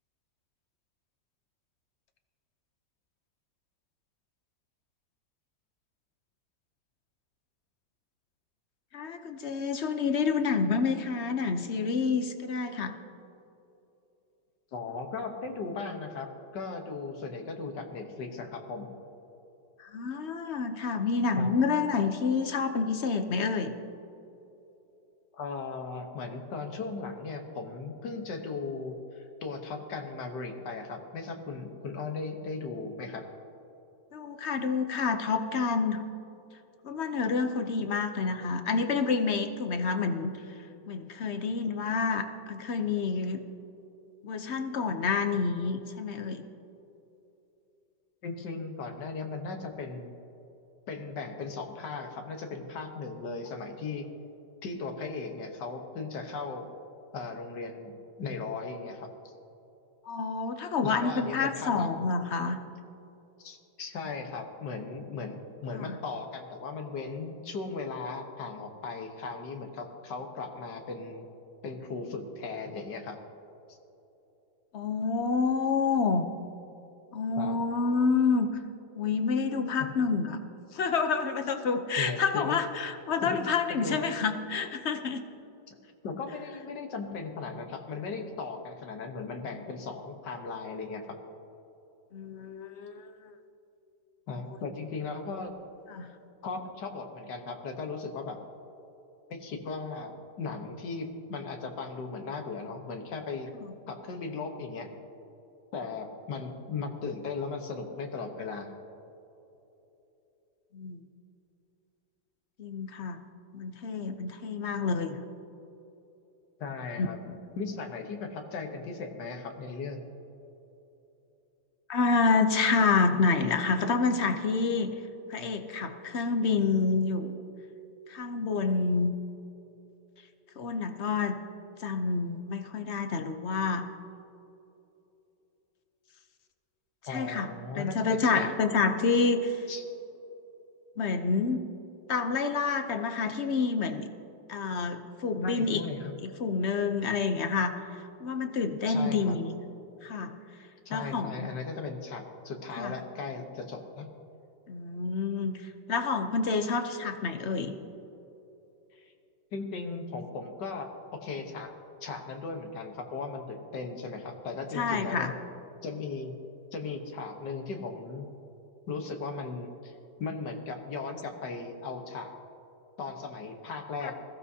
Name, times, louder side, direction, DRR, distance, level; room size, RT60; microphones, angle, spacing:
voice 1, 8.9-12.9 19.8-23.7 34.1-36.0 36.8-40.3 40.9-43.4 44.2-46.4 60.1-62.6 65.7-66.0 74.7-76.3 77.1-78.5 79.0-80.4 80.7-85.2 92.1-93.3 94.5-94.6 95.9-96.1 110.7-111.0 112.6-113.2 113.5-115.2 117.0-117.1 121.9-124.9 125.3-127.4 128.1-129.1 130.6-131.4 131.8-133.9 137.1-137.5 137.7-139.7 141.0-141.7 142.1-144.1 144.5-145.8 146.2-149.6 150.0-150.4 150.9-151.5 152.8-153.0 154.7-157.7 164.7-165.3 174.0-174.1, left 4 dB, 55° left, 7 dB, 0.7 m, -28 dB
voice 2, 14.7-16.3 16.5-18.9 21.4-21.5 25.3-33.2 48.2-50.1 50.9-54.1 54.6-56.7 57.1-59.3 60.8-61.9 63.4-71.3 71.6-73.2 73.7-73.8 77.4-77.6 82.0-82.6 83.2-83.4 83.7-84.0 85.7-91.2 94.3-95.5 96.4-98.4 99.3-100.1 100.4-103.5 103.9-104.9 105.7-108.7 116.6-120.0 137.1-138.5 139.7-139.9 145.4-146.1 148.9-149.4 150.9-154.1 158.9-159.1 159.5-161.7 162.0-165.3 165.8-166.4 166.7-168.3 168.9-169.9 170.2-172.3 173.0-174.1, left 4 dB, 75° left, 4 dB, 1.8 m, -37 dB
20.5 x 15.0 x 2.8 m, 3.0 s
omnidirectional pair, 1.9 m